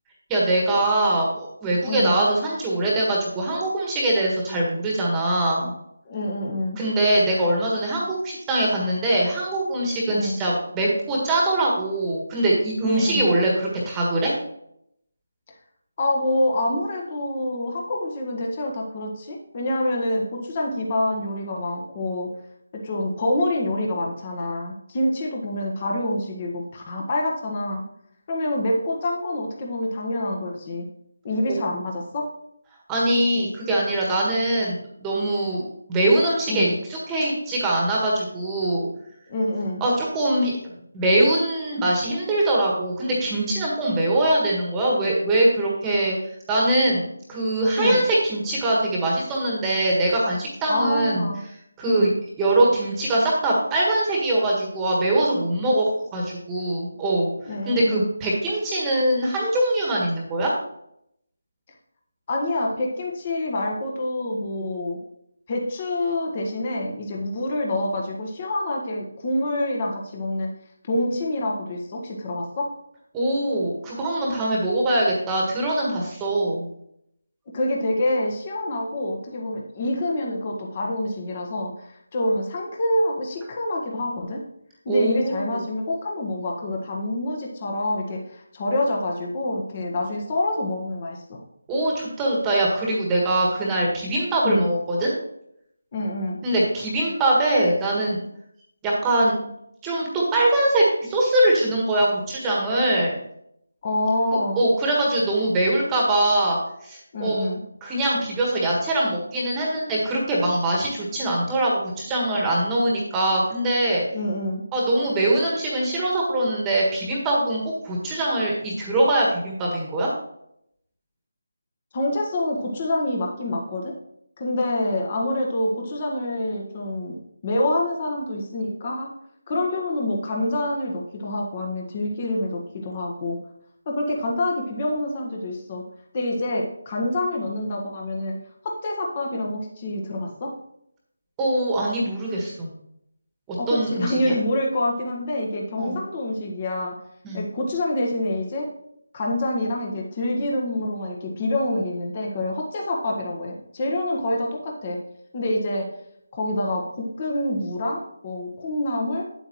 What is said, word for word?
야, 내가 외국에 응, 나와서 산지 오래돼가지고 한국 음식에 대해서 잘 모르잖아. 응, 응, 근데 내가 얼마 전에 한국 식당에 갔는데 한국 음식은 응, 진짜 맵고 짜더라고. 근데 이 응, 음식이 응. 원래 그렇게 다 그래? 아, 뭐, 아무래도 한국 음식은 대체로 다 그렇지? 왜냐하면은 고추장 기반 요리가 많고, 좀 버무린 요리가 많잖아. 김치도 보면 발효 음식이고 다 빨갛잖아. 그러면 맵고 짠 건 어떻게 보면 당연한 거지. 입이 어, 잘 안 맞았어? 아니, 그게 아니라 나는 너무 매운 음식에 응, 익숙해 있지가 않아가지고, 응, 응. 아, 조금 히- 매운 맛이 힘들더라고. 근데 김치는 꼭 매워야 되는 거야? 왜, 왜 그렇게, 나는 그 응. 하얀색 김치가 되게 맛있었는데, 내가 간 식당은 아, 그 응. 여러 김치가 싹 다 빨간색이어가지고, 아, 매워서 못 먹어가지고, 어. 응, 근데 그 응, 응. 백김치는 한 종류만 있는 거야? 아니야, 백김치 말고도 뭐 배추 대신에 이제 물을 넣어가지고 시원하게 국물이랑 같이 먹는 동치미라고도 있어. 혹시 들어봤어? 오, 그거 한번 다음에 먹어봐야겠다. 들어는 봤어. 그게 되게 시원하고 어떻게 보면 익으면 그것도 발효 음식이라서 좀 상큼하고 시큼하기도 하거든. 근데 입에 잘 오, 맞으면 꼭 한번 먹어봐. 그거 단무지처럼 이렇게 절여져가지고 이렇게 나중에 썰어서 먹으면 맛있어. 오, 좋다, 좋다. 야, 그리고 내가 그날 비빔밥을 응, 먹었거든? 응, 응, 근데 비빔밥에 나는 약간 좀 또 빨간색 소스를 주는 거야, 고추장을. 그, 어, 어, 그래가지고 너무 매울까 봐, 응, 어, 응. 그냥 비벼서 야채랑 먹기는 했는데 그렇게 막 맛이 좋진 않더라고, 고추장을 안 넣으니까. 근데, 응, 응. 아, 너무 매운 음식은 싫어서 그러는데 비빔밥은 꼭 고추장을 이 들어가야 비빔밥인 거야? 정체성은 고추장이 맞긴 맞거든? 근데 아무래도 고추장을 좀 매워하는 사람도 있으니까 그럴 경우는 뭐 간장을 넣기도 하고 아니면 들기름을 넣기도 하고 그렇게 간단하게 비벼 먹는 사람들도 있어. 근데 이제 간장을 넣는다고 하면은 헛제사밥이라고 혹시 들어봤어? 오, 아니, 모르겠어. 어, 어떤 그치. 당연히 음식이야? 모를 것 같긴 한데, 이게 어, 경상도 음식이야. 예, 응. 고추장 대신에 이제 간장이랑 이게 들기름으로만 이렇게 비벼 먹는 게 있는데, 그걸 헛제사밥이라고 해. 재료는 거의 다 똑같아. 근데 이제 거기다가 볶은 무랑 뭐 콩나물,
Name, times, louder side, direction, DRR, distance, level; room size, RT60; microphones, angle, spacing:
voice 1, 0.3-5.7 6.8-14.3 31.5-31.6 32.9-35.6 35.9-38.9 39.8-40.5 40.9-46.2 46.5-51.3 51.8-52.1 52.4-57.3 57.6-60.5 73.1-76.6 84.9-85.6 91.7-95.1 96.4-98.2 98.8-99.4 99.8-103.2 104.5-107.5 107.8-114.0 114.7-117.6 117.8-120.1 141.4-142.7 143.7-144.3 145.8-146.0 147.2-147.4, right 1 dB, 15° right, -3 dB, 1.5 m, -22 dB
voice 2, 1.8-2.2 6.0-6.8 10.1-10.4 12.8-13.3 16.0-22.3 22.7-27.8 28.3-30.8 31.2-32.3 36.5-36.8 39.3-39.8 47.8-48.0 50.7-51.4 51.8-52.1 57.4-58.1 62.3-65.0 65.5-70.5 70.8-72.6 77.5-84.4 84.8-91.4 94.4-94.7 95.9-96.4 103.8-104.6 107.1-107.6 114.1-114.6 121.9-123.9 124.4-127.2 127.4-129.1 129.5-133.4 133.8-135.8 136.1-138.3 138.6-140.5 143.6-147.0 147.3-148.7 149.1-155.0 155.3-155.9 156.3-159.2, left 1 dB, 35° left, 0 dB, 1.4 m, -26 dB
9.0 x 8.0 x 3.1 m, 0.74 s
figure-of-eight pair, 160°, 0 cm